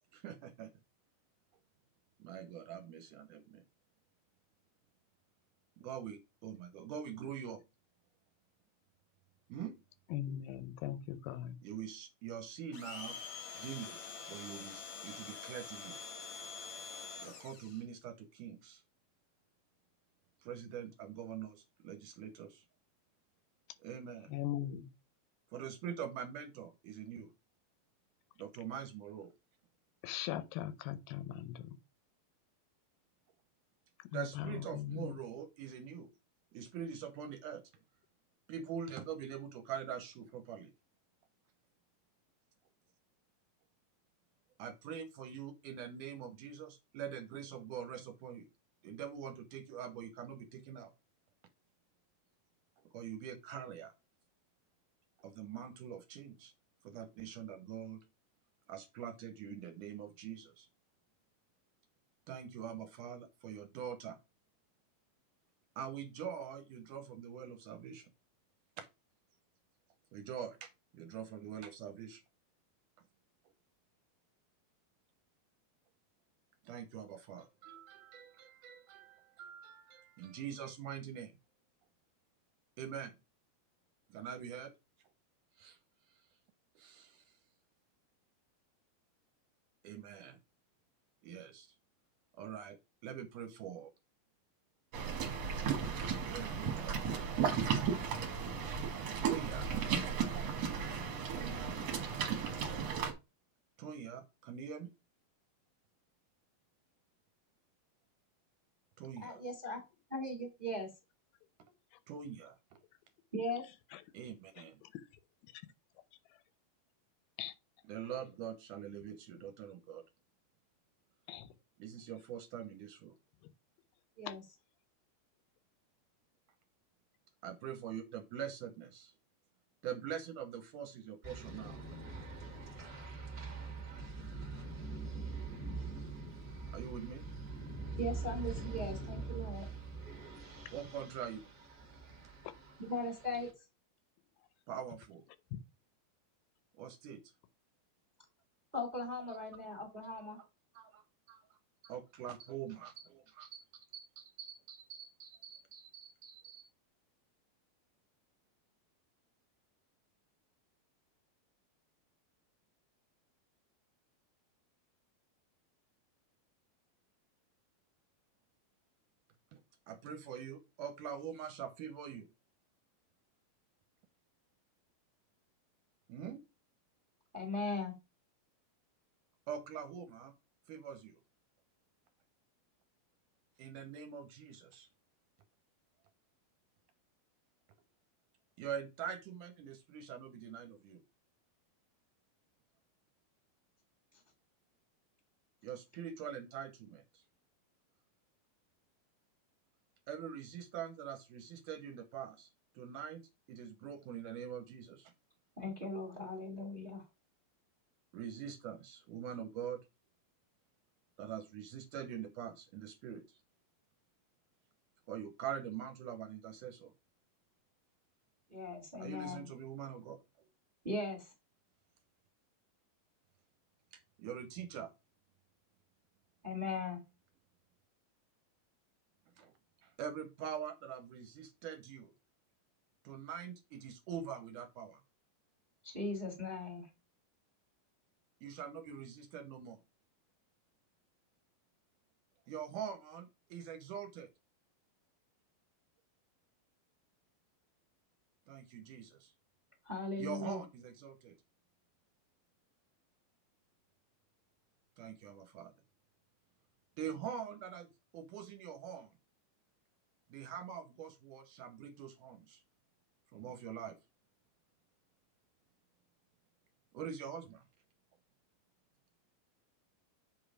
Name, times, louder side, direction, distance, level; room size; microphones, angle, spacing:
voice 1, 0.1-0.7 2.2-3.6 5.8-7.6 9.5-9.8 11.6-13.2 13.6-14.0 14.3-16.0 17.2-18.8 20.4-22.6 23.8-24.3 25.5-27.3 28.4-29.3 34.1-36.1 36.5-37.6 38.5-40.7 44.6-48.5 48.8-50.9 52.9-53.9 55.2-56.5 56.8-58.0 58.7-60.7 62.3-64.2 65.8-68.1 68.8-68.9 70.1-72.2 76.6-81.4 82.8-83.2 84.1-84.7 85.6-85.8 89.8-90.4 91.2-91.7 92.4-92.8 93.0-93.9 96.2-97.1 97.4-97.8 99.2-99.7 101.3-101.7 103.8-104.9 109.0-109.4 112.1-112.6 114.1-114.8 117.9-120.0 121.8-123.1 127.4-129.1 129.8-131.8 136.7-137.2 140.7-141.5 144.7-145.2 146.8-147.2 149.3-149.4 150.4-150.5 150.7-151.6 151.8-156.7 169.5-169.6 169.9-172.3 176.1-176.4 179.5-180.3 180.7-181.2 183.6-184.9 188.6-191.0 195.6-197.2 200.1-202.5 202.8-203.2 203.5-205.1 208.1-209.9 211.2-213.4 215.1-216.9 219.0-220.5 223.9-224.9 229.4-229.5 229.8-232.1 233.0-235.0 238.4-239.8 242.5-244.3 248.5-249.3 250.2-251.3 255.0-255.7 257.0-259.1 260.3-262.6 263.3-264.0 266.9-267.6, right 8 dB, 75° right, 2.1 m, -44 dB
voice 2, 10.1-11.6 24.3-24.9 30.0-31.8 34.0-35.2 111.9-112.0 113.9-114.0 114.6-115.1 115.4-115.6 117.4-117.5 121.3-121.5 124.3-124.4 145.5-145.6, left 12 dB, 90° left, 2.6 m, -40 dB
Domestic sounds home sounds, 12.7-17.8, left 6 dB, 65° left, 1.2 m, -46 dB
sound 1, 94.9-103.1, right 7 dB, 55° right, 2.1 m, -35 dB
voice 3, 109.2-109.8 110.1-110.9 113.3-113.7 124.2-124.4 138.0-139.7 142.8-143.5 148.7-150.4 177.3-177.9 205.6-207.0 218.5-219.5 220.8-221.3 226.4-227.0 235.8-236.9 249.8-250.6, left 2 dB, 25° right, 0.9 m, -39 dB
sound 2, 131.2-143.5, right 3 dB, 40° right, 1.3 m, -44 dB
7.7 x 3.7 x 4.9 m
omnidirectional pair, 4.2 m